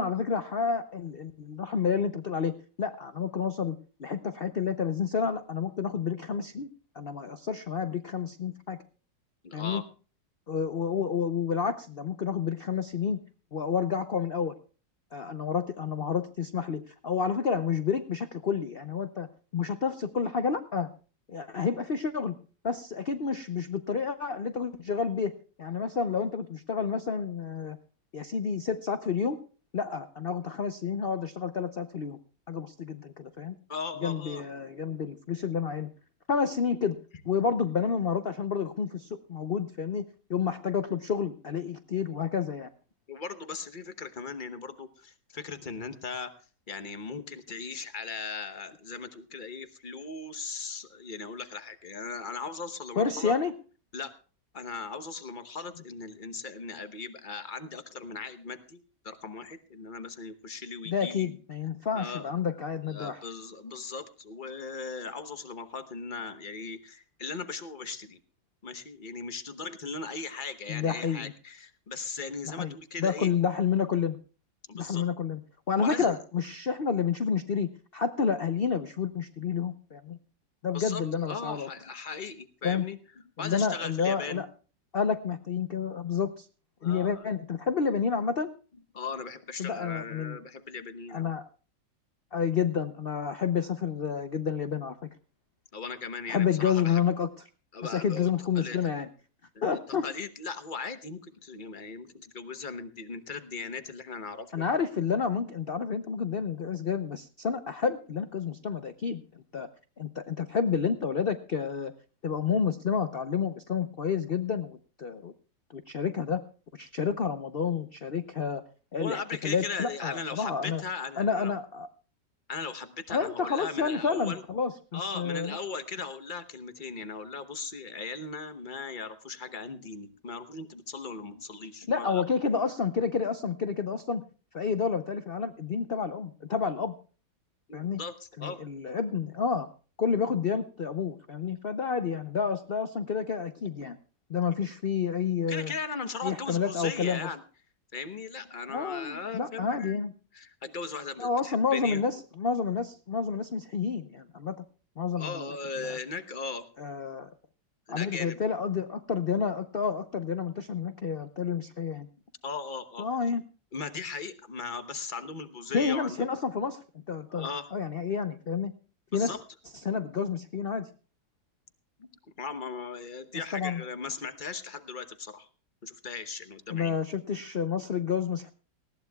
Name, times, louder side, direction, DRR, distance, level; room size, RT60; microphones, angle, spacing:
voice 1, 0.0-2.5 2.8-6.7 7.0-8.8 9.5-9.8 10.5-13.2 13.5-14.5 15.1-19.3 19.5-20.9 21.3-22.3 22.6-25.3 25.6-27.8 28.1-29.4 29.7-32.2 32.5-33.6 34.0-35.9 36.3-37.0 37.2-42.7 53.0-53.5 60.9-63.2 70.7-71.3 72.4-74.2 74.7-75.4 75.7-80.2 80.6-81.7 82.6-82.8 83.4-84.5 84.9-86.5 86.8-88.5 89.6-90.4 91.1-91.4 92.3-95.0 96.3-97.3 97.8-99.1 99.6-100.1 104.5-109.2 109.5-109.7 110.0-111.9 112.2-115.3 115.7-116.4 116.7-118.6 118.9-120.8 121.2-121.9 123.1-125.6 131.9-134.2 134.5-136.9 137.7-138.0 138.4-139.7 140.0-144.0 144.3-145.7 146.2-147.3 148.7-150.1 151.2-154.6 155.0-155.5 155.8-156.0 156.8-157.3 157.9-162.1 163.0-163.4 165.7-168.7 169.1-169.3 169.8-170.9 173.5-173.8 176.7-178.5, left 6 dB, 60° left, 10 dB, 0.6 m, -29 dB
voice 2, 9.4-9.8 33.7-34.4 43.1-46.3 46.7-53.3 53.9-54.1 54.5-61.3 61.9-62.4 62.8-68.2 68.6-73.3 74.7-75.1 75.8-76.2 80.7-83.0 83.4-84.4 86.8-87.3 88.9-91.3 95.7-97.0 97.7-98.8 99.5-104.7 119.0-121.5 122.5-124.4 124.9-132.2 137.7-138.6 144.6-144.7 145.5-147.4 147.9-150.0 150.3-152.0 155.1-156.7 157.9-158.4 162.4-163.1 163.7-166.3 167.3-167.7 169.1-169.4 172.0-172.1 172.4-175.5 175.8-177.0, left 5 dB, 35° left, 10 dB, 0.9 m, -38 dB
19.5 x 17.0 x 2.3 m, 0.38 s
omnidirectional pair, 1.9 m